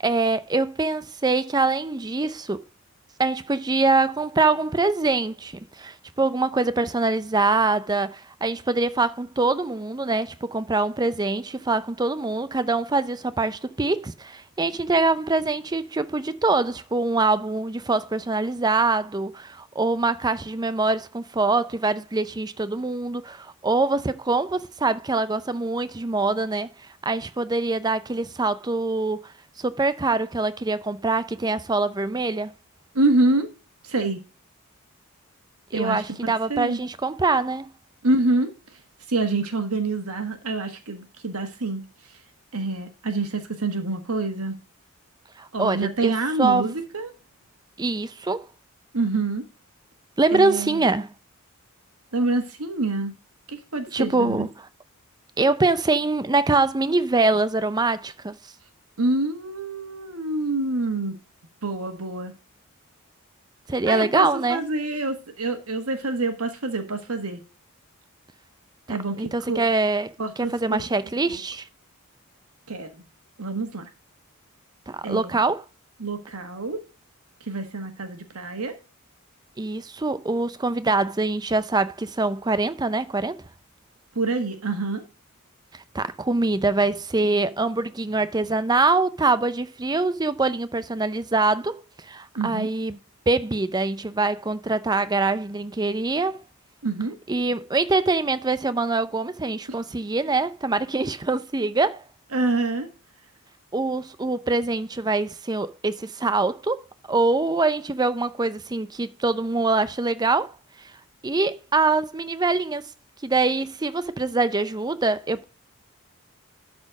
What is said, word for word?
É, eu pensei que além disso, a gente podia comprar algum presente. Tipo, alguma coisa personalizada. A gente poderia falar com todo mundo, né? Tipo, comprar um presente e falar com todo mundo. Cada um fazia a sua parte do Pix. E a gente entregava um presente, tipo, de todos. Tipo, um álbum de fotos personalizado. Ou uma caixa de memórias com foto e vários bilhetinhos de todo mundo. Ou você, como você sabe que ela gosta muito de moda, né? A gente poderia dar aquele salto super caro que ela queria comprar, que tem a sola vermelha. Uhum, sei. Eu, eu acho, acho que, que dava ser. Pra gente comprar, né? Uhum. Se a gente organizar, eu acho que, que dá sim. É, a gente tá esquecendo de alguma coisa? Olha, Olha tem a só... música. Isso. Uhum. Lembrancinha. É... Lembrancinha? O que, que pode ser? Tipo, eu pensei em, naquelas mini velas aromáticas. Hum, boa, boa. Seria ah, legal, eu né? Fazer, eu, eu, eu sei fazer, eu posso fazer, eu posso fazer. Tá, é bom que então você quer, quer fazer uma checklist? Quero. Vamos lá. Tá, é, local? Local, que vai ser na casa de praia. Isso, os convidados a gente já sabe que são quarenta, né? quarenta? Por aí, aham. Uhum. Tá, comida vai ser hamburguinho artesanal, tábua de frios e o bolinho personalizado. Uhum. Aí, bebida, a gente vai contratar a garagem drinqueria. Uhum. E o entretenimento vai ser o Manuel Gomes, se a gente conseguir, né? Tomara que a gente consiga. Uhum. O, o presente vai ser esse salto. Ou a gente vê alguma coisa assim que todo mundo acha legal. E as mini velinhas. Que daí, se você precisar de ajuda, eu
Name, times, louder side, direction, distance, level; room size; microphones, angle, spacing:
voice 1, 0.0-2.6 3.2-26.7 27.0-29.2 29.6-32.5 35.7-37.7 45.4-46.1 46.4-46.7 47.8-48.5 50.2-51.1 53.9-54.5 55.4-58.4 63.7-64.6 69.2-70.1 70.4-71.7 74.9-75.6 79.6-83.4 85.7-91.8 92.1-93.0 93.3-96.4 97.3-102.0 103.7-106.8 107.1-110.5 111.2-112.8 113.2-115.4, right 3 dB, 20° right, 0.5 m, -24 dB
voice 2, 32.9-33.5 33.8-34.2 35.7-36.8 38.0-38.8 39.1-42.2 42.5-44.6 45.5-47.1 48.9-49.4 50.3-50.9 52.1-53.1 53.5-54.5 59.0-61.2 61.6-62.3 63.9-67.4 68.9-69.6 70.2-70.8 71.3-71.4 72.7-73.0 73.4-73.9 75.0-75.4 76.0-76.8 77.4-78.7 84.1-85.0 92.3-92.7 96.8-97.2 102.3-102.9, right 2 dB, 80° right, 1.5 m, -26 dB
12.0 x 4.3 x 5.0 m
head